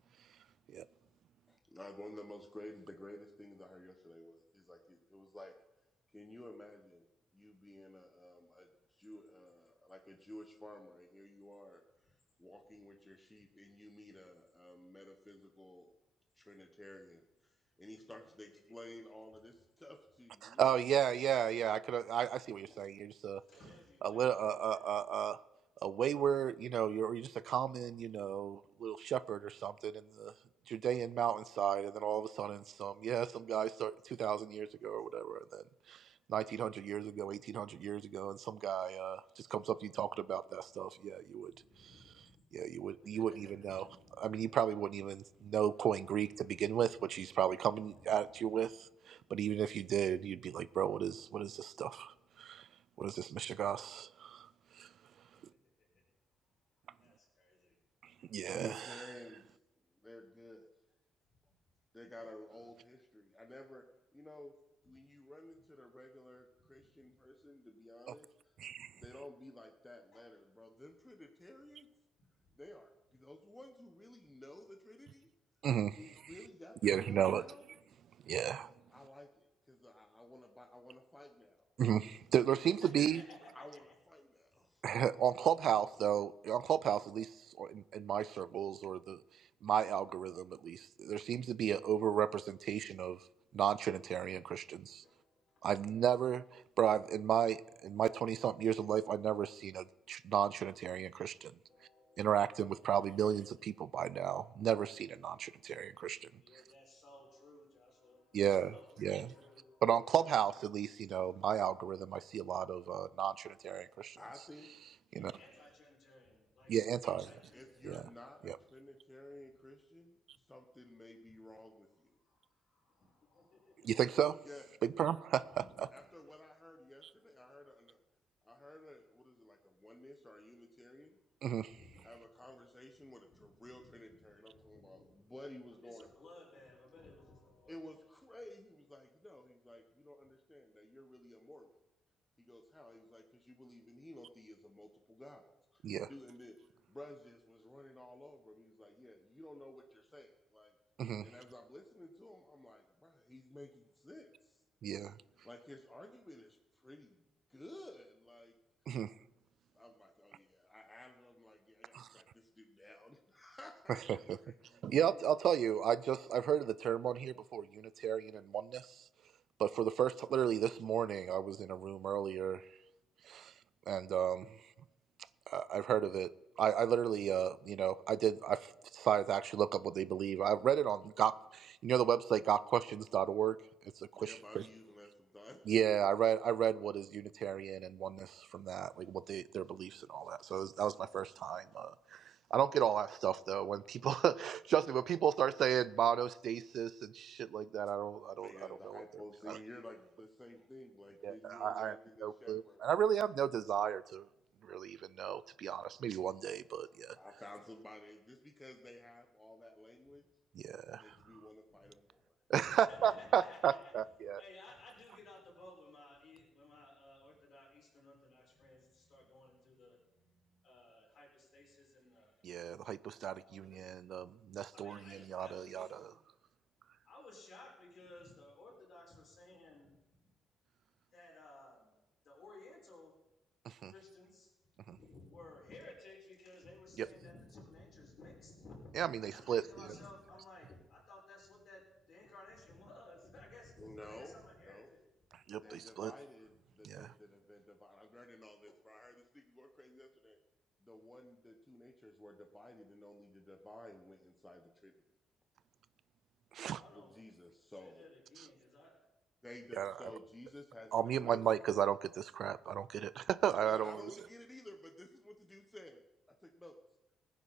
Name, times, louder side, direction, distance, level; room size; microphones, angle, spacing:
voice 1, 1.5-5.5 6.1-7.1 7.3-15.9 16.3-21.0 22.1-22.2 22.5-22.8 58.4-59.6 59.9-60.7 61.9-63.8 64.1-64.5 64.8-68.5 68.9-71.9 72.5-75.3 76.0-77.7 78.9-81.7 83.5-84.9 114.2-114.7 117.5-122.2 124.4-124.6 125.9-128.0 128.4-131.2 132.0-136.1 137.7-141.7 142.4-146.6 146.9-150.7 151.2-154.6 155.4-158.6 159.7-164.8 184.1-185.7 198.4-202.8 206.8-210.3 210.9-212.2 225.2-225.3 243.8-244.3 244.7-244.9 245.6-250.4 250.8-255.0 256.9-258.1 259.4-261.6 263.6-266.0 266.3-266.8, left 1 dB, 10° left, 1.2 m, -54 dB
voice 2, 18.1-18.5 23.4-24.9 28.0-28.3 36.5-36.6 40.2-40.4 41.3-44.4 45.2-45.4 45.8-47.0 47.7-48.6 49.1-49.3 51.3-51.5 55.3-56.0 57.0-57.8 61.3-61.4 64.8-65.0 66.6-67.0 70.1-70.3 72.3-72.6 78.1-78.2 82.6-83.8 85.1-86.1 94.7-96.1 101.6-103.9 106.4-110.2 113.1-113.2 115.1-116.7 117.0-118.1 119.5-119.6 120.3-120.4 122.2-123.9 125.4-125.9 126.7-127.9 131.5-132.0 133.3-134.0 134.5-135.2 135.8-138.1 208.0-208.2 211.1-211.4 211.7-211.9 212.7-213.9 214.4-222.6 223.4-224.0 224.7-226.1 227.0-230.3 231.1-232.0 232.2-233.1 233.9-234.5 234.9-245.0 245.3-245.9 256.8-257.3 257.7-259.1, left 2 dB, 60° left, 5.5 m, -59 dB
voice 3, 20.4-23.4 24.0-25.4 25.8-30.3 30.7-36.0 36.3-41.5 42.5-43.8 44.2-52.7 53.0-54.5 54.7-54.9 58.3-59.0 68.6-68.9 75.6-76.0 76.8-77.4 78.3-78.7 81.8-83.2 84.8-89.2 89.6-93.2 93.5-95.0 95.6-101.5 102.2-106.3 108.3-108.7 109.0-109.3 109.8-114.2 115.1-115.3 116.7-117.3 117.8-118.0 118.5-118.6 123.8-124.4 124.8-125.6 131.4-131.7 145.8-146.1 151.0-151.3 154.8-155.2 158.9-159.1 161.9-162.1 164.8-169.0 169.6-172.6 173.3-173.5 173.9-174.6 175.5-176.3 176.6-183.6 184.0-184.6 185.7-192.2 192.5-198.5 198.8-199.0 199.5-199.6 201.2-204.3 204.6-207.2 210.6-211.2 212.5-214.4 222.4-225.0 225.3-225.9 233.7-233.9 234.9-235.0 237.0-237.1 239.0-239.6 245.5-246.1 246.8-247.1 256.5-256.8 259.8-259.9 260.9-264.0, right 9 dB, 65° right, 0.4 m, -34 dB
17.5 x 9.8 x 4.2 m
cardioid pair, 90°, 0 cm